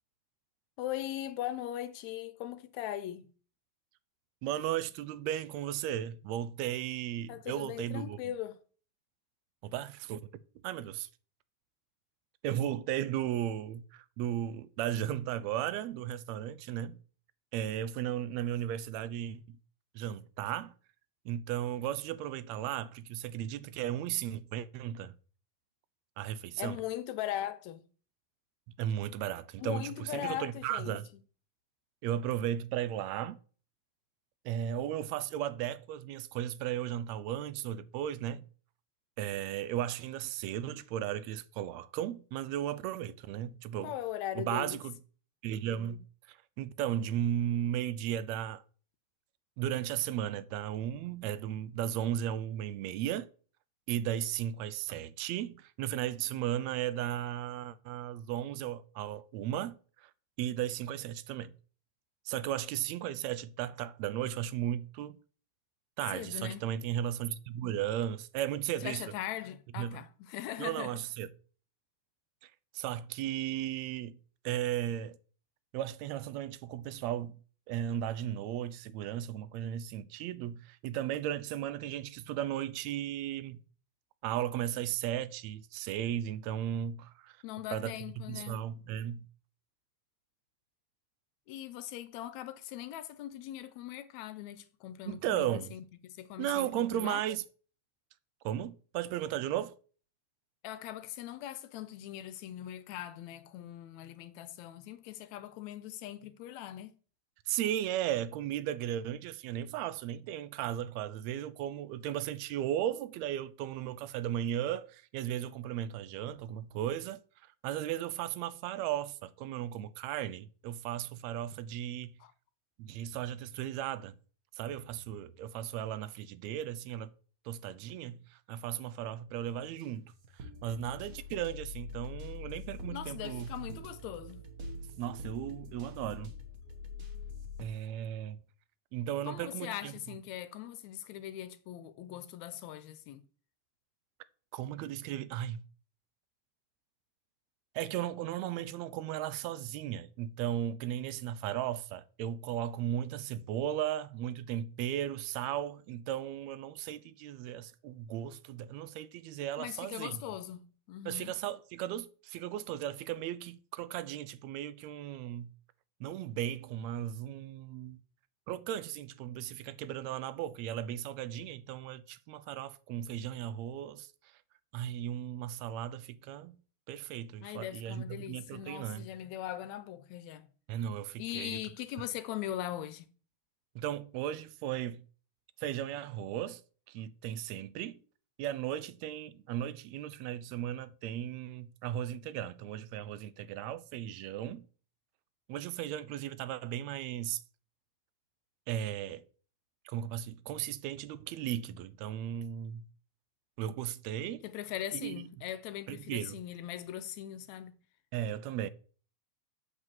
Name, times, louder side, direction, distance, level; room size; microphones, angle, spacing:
voice 1, 0.8-3.3 7.3-8.6 26.6-27.8 29.6-31.0 43.8-44.8 66.1-66.6 68.8-70.9 87.4-88.6 91.5-97.2 100.6-106.9 122.2-122.3 132.9-134.4 139.2-143.2 159.6-161.3 177.4-180.5 181.2-183.1 204.4-207.7, left 12 dB, 80° left, 1.9 m, -40 dB
voice 2, 4.4-8.2 9.6-10.3 10.6-11.1 12.4-17.0 17.5-19.6 20.0-20.7 21.3-25.2 26.2-26.8 28.8-31.1 32.0-33.4 34.5-38.4 39.2-43.9 44.4-45.0 45.4-48.6 49.6-53.3 53.9-60.1 60.4-61.5 62.3-65.2 66.0-69.1 69.8-70.0 70.6-71.3 72.4-74.2 74.5-75.2 75.7-77.4 77.7-83.6 84.2-87.4 87.7-89.2 95.1-95.7 96.4-97.4 98.4-99.7 107.5-122.2 122.8-124.2 124.6-127.1 127.5-133.5 135.0-136.3 137.6-138.4 138.9-140.2 144.5-145.6 147.8-160.2 161.1-165.5 166.0-168.0 168.5-174.3 174.7-176.6 176.9-179.1 180.7-181.6 183.8-185.0 185.6-186.6 186.9-188.0 188.4-194.7 195.5-197.4 198.7-199.2 199.9-202.9 203.6-204.4 204.9-205.2 205.9-206.4 208.1-208.7, right 11 dB, 80° right, 1.8 m, -36 dB
sound 1, 129.3-137.7, left 3 dB, 40° right, 1.3 m, -44 dB
8.1 x 4.9 x 7.3 m
omnidirectional pair, 3.3 m